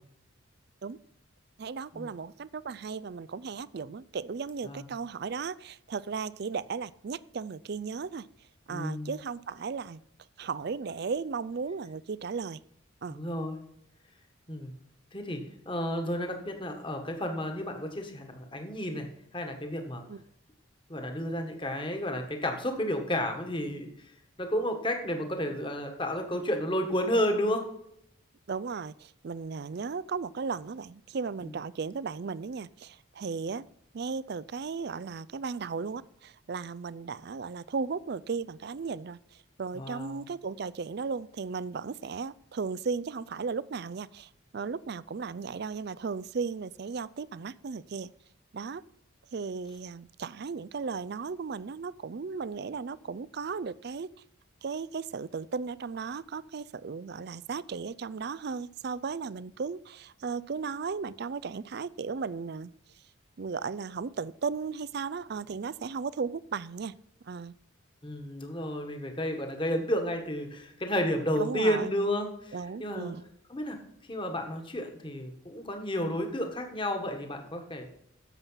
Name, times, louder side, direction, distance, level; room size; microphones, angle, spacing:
voice 1, 1.6-8.3 8.7-10.0 10.4-12.6 13.0-13.2 20.1-20.2 28.5-33.6 33.9-48.1 48.5-48.8 49.3-54.1 54.6-62.7 63.4-67.0 67.2-67.5 71.4-71.9 72.5-73.2, right 5 dB, 50° right, 0.4 m, -36 dB
voice 2, 8.7-9.1 13.1-13.6 14.5-14.7 15.1-20.0 20.9-24.1 24.4-27.7 31.4-31.5 39.7-40.3 68.0-73.1 73.5-73.8 74.1-77.9, equal, 25° left, 1.6 m, -32 dB
10.5 x 7.5 x 5.7 m
head